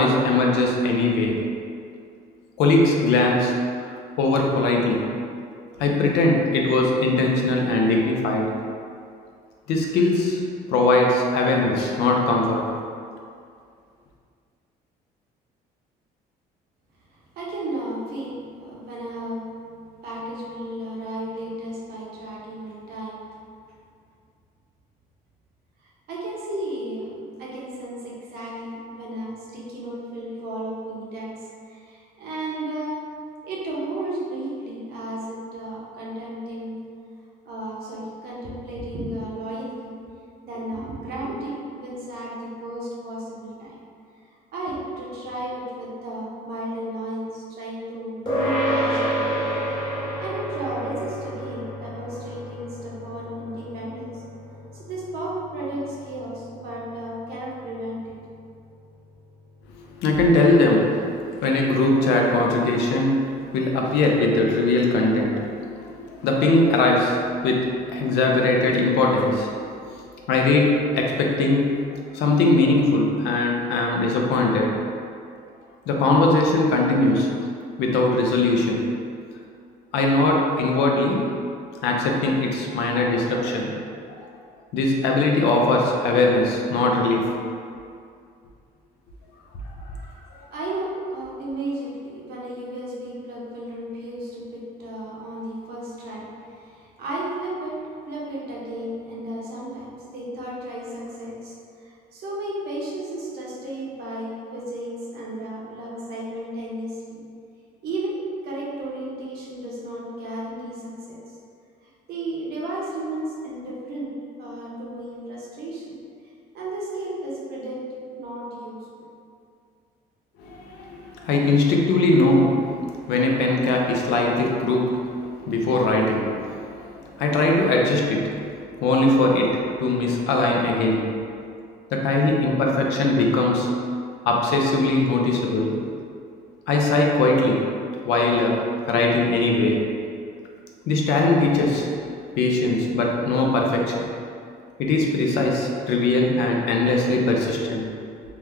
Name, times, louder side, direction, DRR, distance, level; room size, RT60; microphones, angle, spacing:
voice 1, 0.0-1.5 2.6-3.5 4.2-5.1 5.8-8.5 9.7-10.4 10.7-12.7 59.7-69.5 70.3-74.8 75.9-77.3 77.8-78.9 79.9-81.2 81.8-83.7 84.7-87.3 89.8-89.9 120.4-122.7 123.1-128.5 128.8-131.1 131.9-133.7 134.3-135.8 136.7-137.7 138.0-139.9 140.9-141.9 142.4-144.1 144.8-147.9, left 2 dB, 80° left, 0 dB, 0.5 m, -21 dB
voice 2, 17.1-23.3 25.8-33.1 33.4-36.8 37.4-40.0 40.4-43.8 44.5-49.6 50.2-54.1 54.7-58.2 89.9-107.2 107.8-111.2 111.8-114.1 114.4-116.0 116.5-118.9 120.8-121.1, right 1 dB, 70° right, -4 dB, 0.8 m, -33 dB
sound 1, 48.3-57.9, right 1 dB, 30° left, 1.1 m, -30 dB
2.9 x 2.2 x 3.4 m, 2.3 s
cardioid pair, 110°, 17 cm